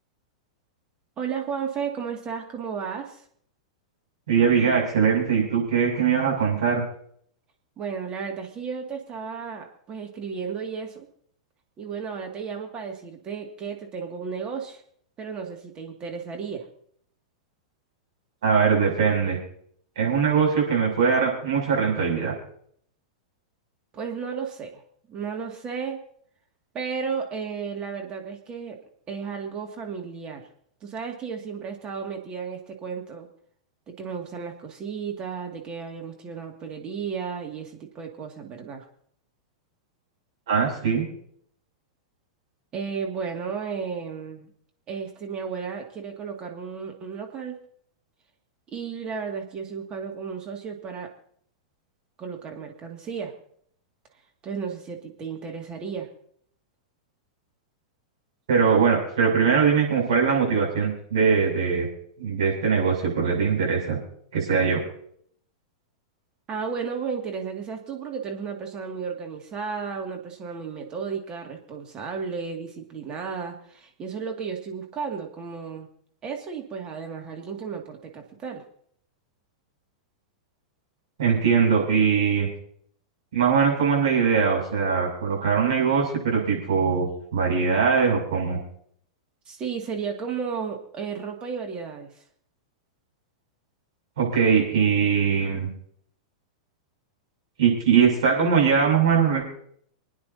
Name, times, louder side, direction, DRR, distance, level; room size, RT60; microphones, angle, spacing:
voice 1, 1.2-3.2 7.8-11.1 11.8-14.8 15.2-16.6 23.9-24.8 25.1-26.0 26.7-28.8 29.1-30.4 30.8-33.3 34.0-38.8 42.7-44.5 44.9-47.6 48.7-51.1 52.2-53.3 54.4-56.1 66.5-75.9 76.2-78.6 89.5-92.1, right 6 dB, 30° right, 2 dB, 2.2 m, -33 dB
voice 2, 4.3-6.8 18.4-19.4 20.0-22.3 40.5-41.1 58.5-61.9 62.2-64.0 64.3-64.8 81.2-82.5 83.3-88.6 94.2-95.7 97.6-99.4, right 6 dB, 65° right, -2 dB, 6.9 m, -21 dB
29.0 x 9.7 x 2.8 m, 0.64 s
figure-of-eight pair, 95°, 3 cm